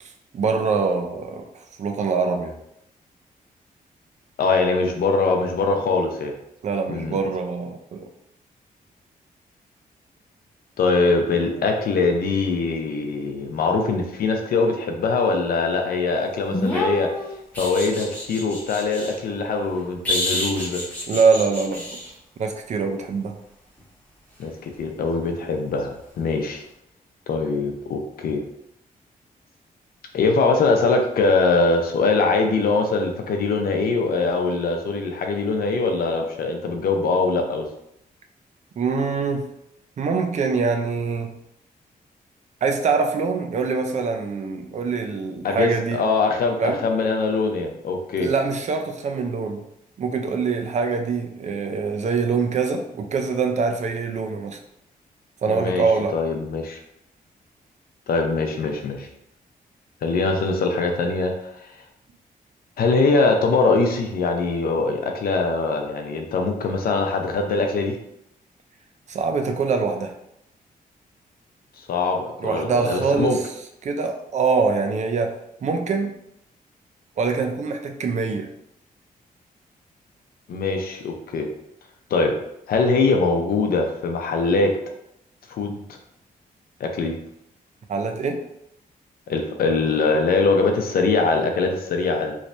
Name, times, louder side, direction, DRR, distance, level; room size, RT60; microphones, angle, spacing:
voice 1, 0.0-2.6 6.6-8.1 21.1-21.8 22.4-23.4 38.8-39.5 40.0-41.4 42.6-46.0 46.6-46.8 48.2-49.6 50.0-54.6 55.4-56.2 69.1-70.1 72.4-73.5 73.8-75.4 75.6-76.2 77.2-78.5 87.9-88.4, right 4 dB, 50° right, 5 dB, 0.5 m, -24 dB
voice 2, 4.4-6.3 6.9-7.2 10.8-17.1 17.6-20.8 24.4-26.6 27.3-28.4 30.1-37.7 45.4-46.6 46.8-48.3 55.5-55.8 56.1-56.8 58.1-59.1 60.0-61.3 61.6-61.7 62.8-68.0 71.8-73.4 80.5-81.5 82.1-82.4 82.7-84.8 85.5-86.0 86.8-87.2 89.3-92.3, left 3 dB, 75° left, 3 dB, 0.6 m, -22 dB
sound 1, 16.5-19.1 20.0-22.1 24.7-24.9, left 1 dB, 10° left, 1.1 m, -28 dB
3.2 x 2.6 x 3.2 m, 0.79 s
wide cardioid pair, 125°, 15 cm